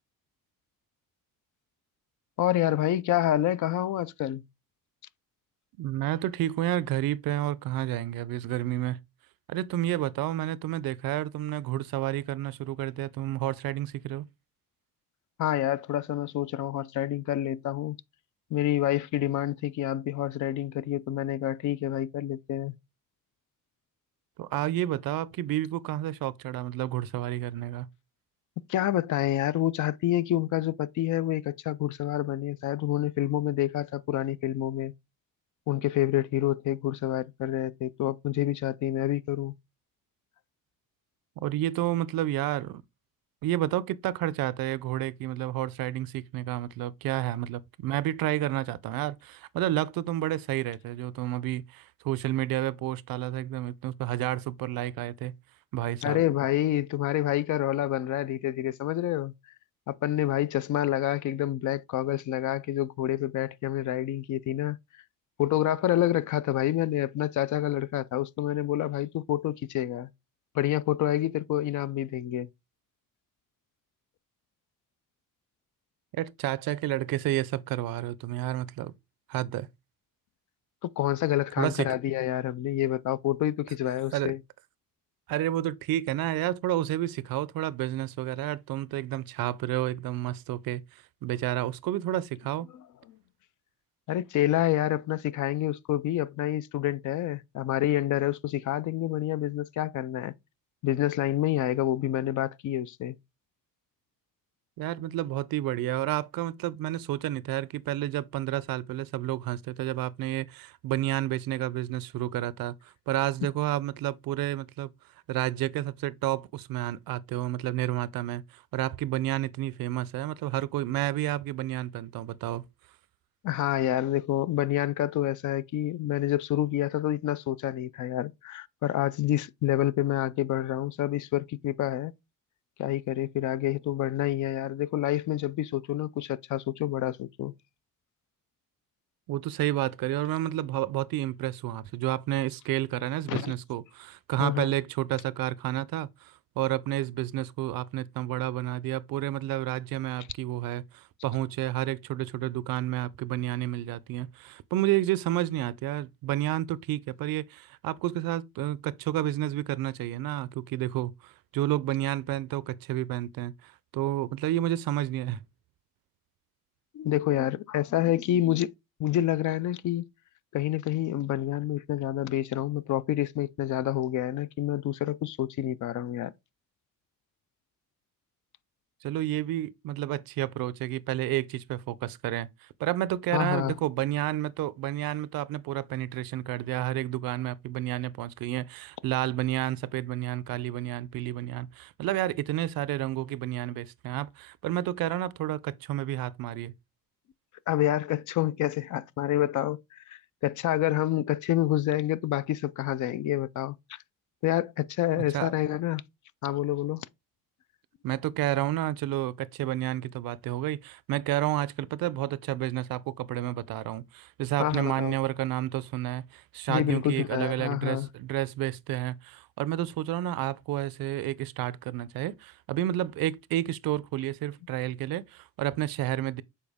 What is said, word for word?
और यार भाई, क्या हाल है? कहाँ हो आजकल? मैं तो ठीक हूँ यार, घर ही पे हैं और कहाँ जाएंगे अभी इस गर्मी में। अरे तुम ये बताओ, मैंने तुम्हें देखा है और तुमने घुड़सवारी करना शुरू कर दिया, तुम हॉर्स राइडिंग सीख रहे हो। हाँ यार, थोड़ा सा मैं सोच रहा हूँ हॉर्स राइडिंग कर लेता हूँ। मेरी वाइफ की डिमांड थी कि आप भी हॉर्स राइडिंग करिए, तो मैंने कहा ठीक है भाई, कर लेते हैं। तो आप ये बताओ, आपकी बीवी को कहाँ से शौक चढ़ा, मतलब घुड़सवारी करने का। अब क्या बताएं यार, वो चाहती है कि उनका जो पति है वो एक अच्छा घुड़सवार बने। शायद उन्होंने फिल्मों में देखा था, पुरानी फिल्मों में उनके फेवरेट हीरो थे, घुड़सवार कर रहे थे, तो अब मुझे भी चाहती है मैं भी करूँ। और ये तो मतलब यार, ये बताओ कितना खर्च आता है ये घोड़े की, मतलब हॉर्स राइडिंग सीखने का, मतलब क्या है, मतलब मैं भी ट्राई करना चाहता हूँ यार। मतलब लग तो तुम बड़े सही रहे थे, जो तुम अभी सोशल मीडिया पे पोस्ट डाला था, एकदम इतने उस पर हजार से ऊपर लाइक आए थे भाई अरे साहब। भाई, तुम्हारे भाई का रौला बन रहा है धीरे धीरे, समझ रहे हो? अपन ने भाई चश्मा लगा के, एकदम ब्लैक गॉगल्स लगा के, जो घोड़े पे बैठ के हमने राइडिंग की थी ना। फोटोग्राफर अलग रखा था भाई, मैंने अपना चाचा का लड़का था, उसको मैंने बोला भाई तू फोटो खींचेगा, बढ़िया फोटो आएगी तेरे को इनाम भी देंगे। यार चाचा के लड़के से ये सब करवा रहे हो तुम यार, मतलब हद है। तो कौन सा गलत थोड़ा काम करा सीख। दिया यार हमने, ये बताओ, फोटो ही तो खिंचवाया अरे, उससे। अरे वो तो ठीक है ना यार, थोड़ा उसे भी सिखाओ थोड़ा बिजनेस वगैरह, यार तुम तो एकदम छाप रहे हो एकदम मस्त होके। बेचारा उसको भी थोड़ा सिखाओ। अरे चेला है यार अपना, सिखाएंगे उसको भी, अपना ही स्टूडेंट है, हमारे ही अंडर है, उसको सिखा देंगे बढ़िया बिजनेस, क्या करना है। बिजनेस लाइन में ही आएगा वो भी, मैंने बात की है उससे। यार मतलब बहुत ही बढ़िया। और आपका मतलब मैंने सोचा नहीं था यार कि पहले, जब पंद्रह साल पहले सब लोग हंसते थे जब आपने ये बनियान बेचने का बिजनेस शुरू करा था। पर आज देखो आप, मतलब पूरे मतलब राज्य के सबसे टॉप उसमें आ, आते हो, मतलब निर्माता में। और आपकी बनियान इतनी फेमस है, मतलब हर कोई, मैं भी आपकी बनियान पहनता हूँ, बताओ। हाँ यार देखो, बनियान का तो ऐसा है कि मैंने जब शुरू किया था तो इतना सोचा नहीं था यार, पर आज जिस लेवल पे मैं आगे बढ़ रहा हूँ, सब ईश्वर की कृपा है। क्या ही करे, फिर आगे तो बढ़ना ही है यार। देखो लाइफ में जब भी सोचो ना, कुछ अच्छा सोचो, बड़ा सोचो। वो तो सही बात करी, और मैं मतलब बहु- बहुत ही इम्प्रेस हुआ आपसे, जो आपने स्केल करा ना इस बिज़नेस को। कहाँ हाँ हाँ। पहले एक छोटा सा कारखाना था, और अपने इस बिज़नेस को आपने इतना बड़ा बना दिया, पूरे मतलब राज्य में आपकी वो है पहुँच है, हर एक छोटे छोटे दुकान में आपकी बनियानें मिल जाती हैं। पर मुझे एक चीज़ समझ नहीं आती यार, बनियान तो ठीक है, पर ये आपको उसके साथ अ, कच्छों का बिज़नेस भी करना चाहिए ना, क्योंकि देखो जो लोग बनियान पहनते हैं वो कच्छे भी पहनते हैं। तो मतलब ये मुझे समझ नहीं आया। देखो यार, ऐसा है कि मुझे मुझे लग रहा है ना कि कहीं ना कहीं बनियान में इतना ज्यादा बेच रहा हूँ मैं, प्रॉफिट इसमें इतना ज्यादा हो गया है ना कि मैं दूसरा कुछ सोच ही नहीं पा रहा हूँ यार। चलो ये भी मतलब अच्छी अप्रोच है कि पहले एक चीज पे फोकस करें। पर अब मैं तो कह हाँ रहा हूँ, हाँ। देखो बनियान में तो बनियान में तो आपने पूरा पेनिट्रेशन कर दिया, हर एक दुकान में आपकी बनियानें पहुंच गई हैं। लाल बनियान, सफ़ेद बनियान, काली बनियान, पीली बनियान, मतलब यार इतने सारे रंगों की बनियान बेचते हैं आप। पर मैं तो कह रहा हूँ ना, आप थोड़ा कच्छों में भी हाथ मारिए। अब यार कच्छों में कैसे हाथ मारे बताओ? कच्छा, अगर हम कच्छे में घुस जाएंगे तो बाकी सब कहाँ जाएंगे ये बताओ? तो यार अच्छा अच्छा, ऐसा रहेगा ना। हाँ बोलो बोलो। मैं तो कह रहा हूँ ना, चलो कच्चे बनियान की तो बातें हो गई। मैं कह रहा हूँ आजकल पता है बहुत अच्छा बिजनेस आपको कपड़े में बता रहा हूँ। जैसे हाँ आपने हाँ बताओ। मान्यवर का नाम तो सुना है, जी शादियों बिल्कुल की एक सुना अलग है, अलग हाँ हाँ। ड्रेस ड्रेस बेचते हैं। और मैं तो सोच रहा हूँ ना, आपको ऐसे एक स्टार्ट करना चाहिए अभी, मतलब एक एक स्टोर खोलिए सिर्फ ट्रायल के लिए, और अपने शहर में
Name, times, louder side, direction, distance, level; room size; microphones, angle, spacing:
voice 1, 2.4-4.4 15.4-18.0 18.5-22.8 28.7-34.9 35.7-39.5 56.0-59.3 59.9-64.8 65.4-70.1 70.5-72.5 80.8-84.4 94.1-100.3 100.8-103.2 123.4-132.1 132.8-137.5 143.3-143.5 144.4-144.7 166.9-168.7 169.0-170.0 170.5-176.3 183.3-183.8 197.7-204.0 204.4-206.0 206.4-207.1 214.6-215.1 216.7-218.1, left 13 dB, 60° left, 0.4 m, -28 dB
voice 2, 5.8-9.0 9.5-14.3 24.4-27.9 41.4-42.8 43.4-55.3 55.7-56.2 76.1-78.9 79.3-79.7 81.6-81.9 84.1-84.3 85.3-90.8 91.2-92.7 104.8-114.9 115.3-122.6 139.3-165.4 179.0-182.5 182.8-196.7 205.3-205.5 208.0-226.4, right 14 dB, 85° right, 0.5 m, -30 dB
7.1 x 4.3 x 3.5 m
cardioid pair, 145°, 34 cm